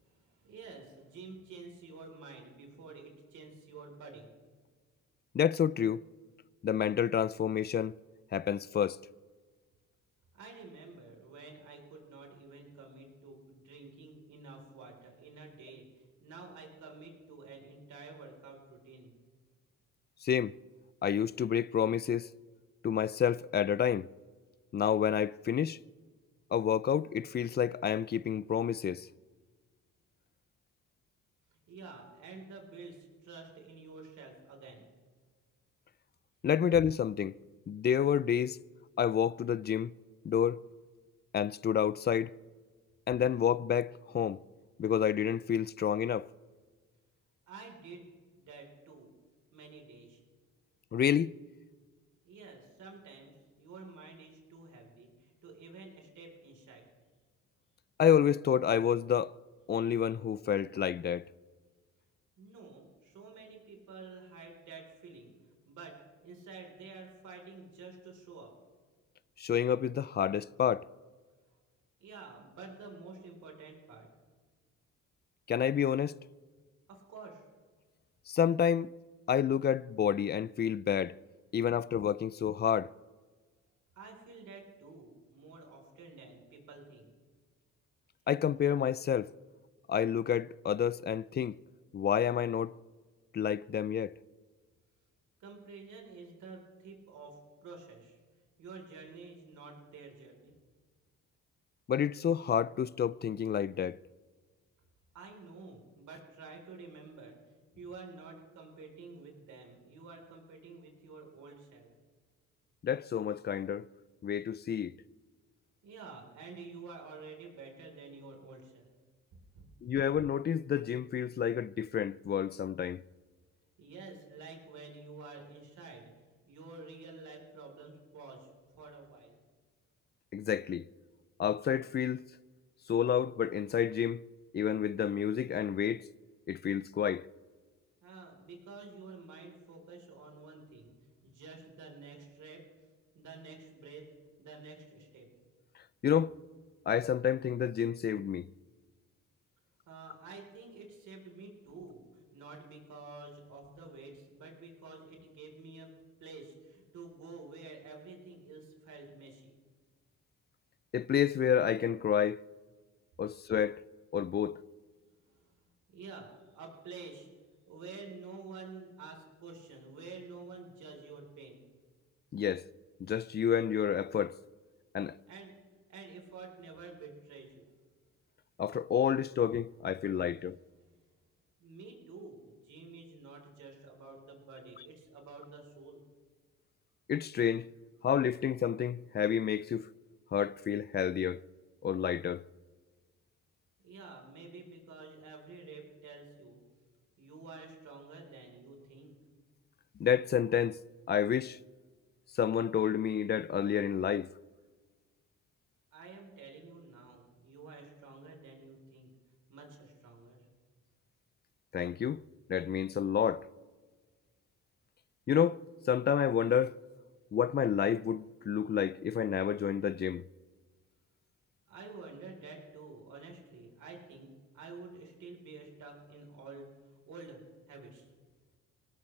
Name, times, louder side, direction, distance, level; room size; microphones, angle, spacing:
voice 1, 0.0-4.3 10.3-19.1 31.7-34.9 47.5-48.1 48.3-49.1 49.5-50.2 52.2-56.9 62.4-68.5 72.0-74.1 76.9-77.5 84.0-87.1 95.4-98.2 98.6-100.5 105.1-107.4 107.8-111.9 115.8-118.9 119.5-119.6 123.8-126.1 126.5-129.4 138.0-140.9 141.2-142.6 143.1-144.1 144.4-145.3 149.9-155.9 156.2-159.5 165.2-167.3 167.7-171.6 175.3-175.5 175.9-177.7 180.8-180.9 181.6-186.0 193.8-196.6 197.2-199.2 205.9-209.1 209.5-210.4 221.7-226.7 227.1-227.4 227.7-228.1, right 4 dB, 75° right, 4.0 m, -50 dB
voice 2, 5.3-6.0 6.6-8.0 8.3-9.0 20.2-20.5 21.0-22.3 22.8-24.1 24.7-25.8 26.5-29.1 36.4-37.4 37.7-38.6 39.0-39.9 40.2-40.6 41.3-42.3 43.1-44.4 44.8-46.3 50.9-51.3 58.0-59.3 59.7-61.3 69.4-70.9 75.5-76.1 78.3-78.9 79.3-81.1 81.5-82.9 88.3-89.3 89.9-91.6 91.9-92.7 93.3-94.1 101.9-104.0 112.8-113.9 114.2-114.9 119.8-123.0 130.3-130.9 131.4-132.2 132.9-134.2 134.5-136.0 136.5-137.3 146.0-146.3 146.9-148.4 160.9-162.4 163.2-163.8 164.1-164.6 172.3-172.6 173.0-174.3 174.9-175.2 178.6-180.6 187.1-187.7 188.0-189.9 190.3-191.4 191.8-192.4 200.0-200.8 201.1-201.6 202.4-204.3 211.7-212.2 212.5-213.5 215.3-215.6 215.9-216.7 217.3-220.2, left 8 dB, 35° left, 0.4 m, -29 dB
24.0 x 18.0 x 3.3 m
cardioid pair, 90°, 30 cm